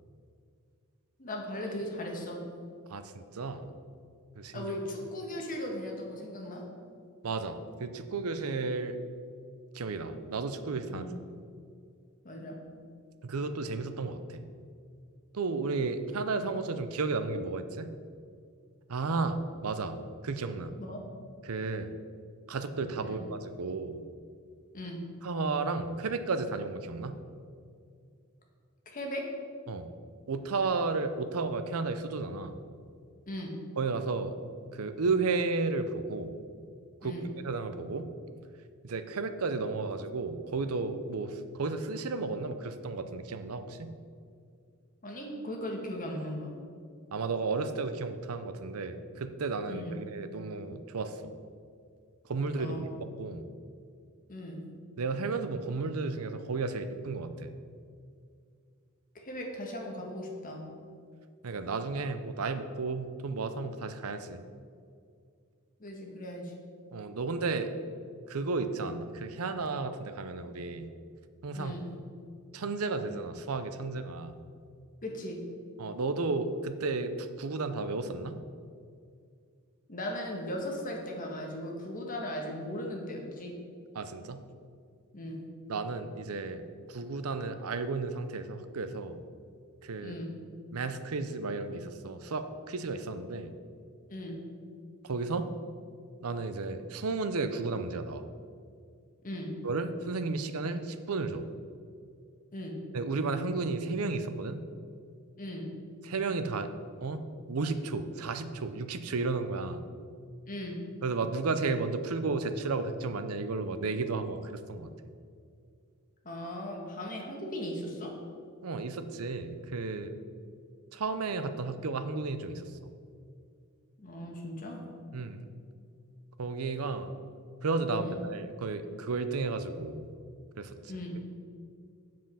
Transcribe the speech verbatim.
나 발레 되게 잘했어. 아 진짜? 아, 우리 신기해. 축구 교실도 다녔던 거 생각나? 맞아. 그 축구 교실 기억이 나. 나도 축구 교실 다녔어. 맞아. 그것도 재밌었던 것 같아. 또 우리 캐나다에서 한 것처럼 좀 기억에 남는 게 뭐가 있지? 아 맞아. 그 기억나. 뭐? 그 가족들 다 모여가지고 응. 오타와랑 퀘벡까지 다녀온 거 기억나? 퀘벡? 어. 오타와를 오타와가 캐나다의 수도잖아. 응. 거기 가서 그 의회를 보고 응. 국회의사당을 보고 이제 퀘벡까지 넘어가가지고 거기도 뭐 스- 거기서 스시를 먹었나 뭐 그랬었던 것 같은데 기억나 혹시? 아니, 거기까지 기억이 안 난다. 아마 너가 어렸을 때도 기억 못하는 것 같은데 그때 나는 응. 되게 너무 좋았어. 건물들이 너무 어, 예뻤고 응. 내가 살면서 본 건물들 중에서 거기가 제일 예쁜 것 같아. 퀘벡 다시 한번 가보고 싶다. 그러니까 나중에 뭐 나이 먹고 돈 모아서 한번 다시 가야지. 그지, 그래야지. 어, 너 근데 그거 있지 않아? 그 캐나다 같은 데 가면은 우리 항상 응. 천재가 되잖아. 수학의 천재가. 그치. 어, 너도 그때 구- 구구단 다 외웠었나? 나는 여섯 살 때 가가지고 구구단을 아직 모르는 때였지. 아, 진짜? 응. 나는 이제 구구단을 알고 있는 상태에서 학교에서 그 응. 매스 퀴즈 막 이런 게 있었어. 수학 퀴즈가 있었는데 응. 거기서 나는 이제 이십 문제의 구구단 문제가 나와. 응. 그거를 선생님이 시간을 십 분을 줘. 응. 근데 우리 반에 한국인이 세 명이 있었거든? 응. 세 명이 다, 어? 오십 초, 사십 초, 육십 초 이러는 거야. 응. 그래서 막 누가 제일 먼저 풀고 제출하고 백 점 맞냐 이걸로 막 내기도 하고 그랬던 것 같아. 아, 반에 한국인이 있었어? 어, 있었지. 그, 처음에 갔던 학교가 한국인이 좀 있었어. 아, 진짜? 음, 거기가, 그래가지고 나 응. 맨날 거의 그거 일 등 해가지고 그랬었지. 응.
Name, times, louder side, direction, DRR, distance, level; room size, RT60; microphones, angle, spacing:
voice 1, 1.2-2.4 4.5-6.7 10.9-11.1 12.3-12.6 20.8-21.0 23.0-23.2 24.7-25.0 28.9-29.2 33.3-33.6 37.0-37.3 45.0-46.5 49.7-50.0 52.6-52.8 54.3-54.7 59.2-60.6 65.8-66.5 71.5-71.9 75.0-75.4 79.9-83.6 85.1-85.4 90.0-90.3 94.1-94.4 99.2-99.5 102.5-102.8 105.4-105.7 110.5-110.8 116.3-118.1 124.0-124.8 128.0-128.2 130.9-131.2, left 1 dB, 40° left, 1 dB, 1.6 m, -38 dB
voice 2, 2.9-3.7 4.4-4.7 7.2-9.0 9.7-11.0 13.2-14.4 15.3-17.9 18.9-20.0 20.2-20.7 21.4-21.9 22.5-24.0 25.2-27.2 29.7-29.9 30.3-32.6 33.8-34.4 34.7-36.4 37.0-38.1 38.8-43.9 47.1-51.2 52.3-52.9 53.2-53.4 55.0-57.5 61.4-64.4 66.9-67.7 68.3-70.9 71.4-71.8 72.5-74.3 75.8-78.4 83.9-84.4 85.7-89.2 89.8-90.2 90.7-93.5 95.0-95.5 96.2-98.2 99.6-101.5 102.9-104.6 106.0-106.7 107.0-107.2 107.5-109.8 111.0-114.9 118.6-120.1 120.9-122.8 125.1-125.5 126.4-127.1 127.6-130.1 130.6-130.8, right 3 dB, 85° right, 10 dB, 0.7 m, -33 dB
7.6 x 7.5 x 5.7 m, 2.3 s
head